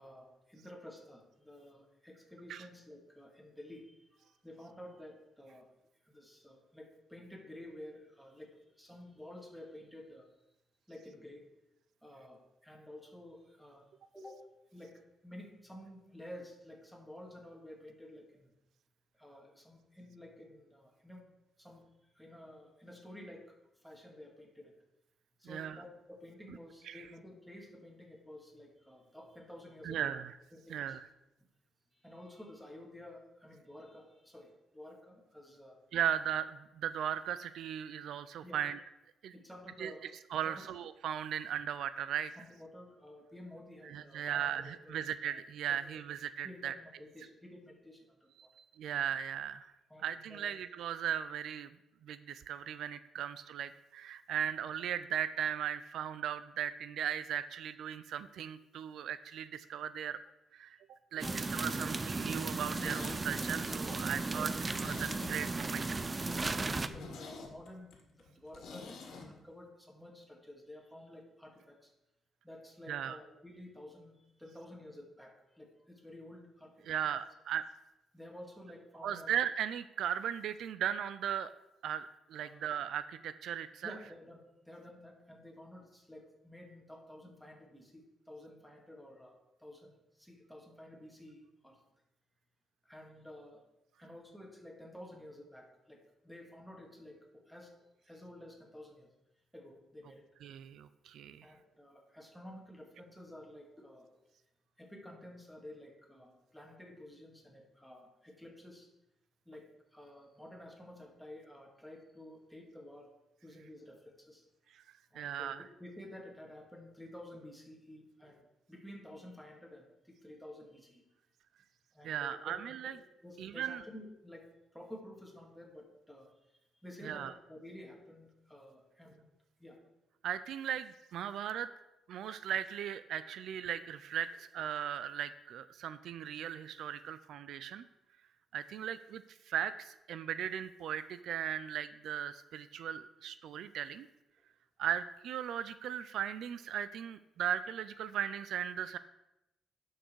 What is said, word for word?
uh, Indraprastha, the excavations like uh, in Delhi, they found out that uh, this uh, like painted grey, where uh, like some walls were painted uh, like in grey, uh, and also uh, like many some layers, like some walls and all were painted like in uh, some in like in uh, you know some in a in a story like fashion they have painted it. So Yeah, that the painting was they when they traced the painting, it was like uh, thou- ten thousand years ago. yeah, When they yeah, used, and also this Ayodhya, I mean Dwarka, sorry, Dwarka as uh, yeah. The the Dwarka city is also yeah, find it. it's under It is. the It's it's under also found in underwater, right? underwater. Uh, P M Modi had uh, found Yeah, it in visited. Yeah, he he visited had that done a place. meditation. He did meditation under the water, Yeah, yeah. I and think like uh, it was a very big discovery when it comes to like, and only at that time I found out that India is actually doing something to actually discover their like discover something new about their own culture. So I thought it was a great moment. because in the modern Dwarka they uncovered submerged structures. They have found like artifacts that's like Yeah, uh, really thousand, ten thousand years back. Like it's very old yeah. artifacts. I, They have also like found was out. there any carbon dating done on the uh, like the architecture Yeah, itself? they have done they have done that, and they found out it's like made in one thousand five hundred B C, one thousand five hundred or uh, one thousand C, one thousand five hundred B C or something, and uh, and also it's like ten thousand years back. Like they found out it's like as as old as ten thousand years ago they made it, Okay, okay. and uh, astronomical references are like uh, epic contents are they like uh, planetary positions and uh, eclipses. Like uh, modern astronomers have tri- uh, tried to date the war using these references, and uh, Yeah, they they say that it had happened three thousand B C E and between fifteen hundred and three thousand B C E. And uh, yeah. I mean, like there's, there's even actually like proper proof is not there, but uh, they say that yeah. it really happened, uh, and yeah, I think like Mahabharat most likely actually like reflects uh, like uh, something real historical foundation. I think like with facts embedded in poetic and like the spiritual storytelling, archaeological findings. I think the archaeological findings and the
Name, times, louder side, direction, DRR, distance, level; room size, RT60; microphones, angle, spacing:
voice 1, 0.0-5.7 6.0-10.3 10.9-11.4 12.0-13.9 14.1-14.4 14.7-18.5 19.1-21.3 21.6-23.4 23.8-24.7 25.4-30.1 30.5-31.0 31.9-35.8 38.4-38.6 39.3-40.0 40.4-40.6 42.4-45.0 45.7-45.8 46.4-48.5 49.9-50.5 61.1-61.3 61.8-61.9 63.7-64.6 65.2-65.4 66.2-71.9 72.4-77.0 78.1-79.3 82.4-82.7 83.8-91.8 92.8-93.6 94.0-99.1 99.5-100.3 101.4-104.2 104.8-108.9 109.5-113.1 113.4-114.4 115.1-121.0 121.9-122.6 122.8-124.5 124.7-129.3 129.6-129.8, left 1 dB, ahead, 0 dB, 2.3 m, -52 dB
voice 2, 25.5-25.8 26.9-27.0 29.8-30.3 30.7-31.1 35.9-38.8 39.2-39.3 39.8-39.9 40.3-42.3 43.8-46.7 48.7-49.7 50.0-51.7 52.0-60.2 60.5-66.0 72.9-73.2 76.9-77.6 79.0-81.5 81.8-83.9 100.4-101.5 114.7-114.8 115.1-115.6 122.0-122.9 123.4-123.8 127.0-127.3 130.2-131.7 132.1-137.8 138.5-144.1 144.8-149.0, right 9 dB, 80° right, 14 dB, 0.4 m, -37 dB
sound 1, 61.2-66.9, right 3 dB, 25° right, 0.5 m, -36 dB
Zipper (clothing), 62.6-65.7 66.1-66.2 66.5-66.6 66.9-69.3 69.5-69.6, left 4 dB, 75° left, 1.9 m, -49 dB
10.0 x 6.5 x 4.7 m, 0.92 s
cardioid pair, 105°, 0 cm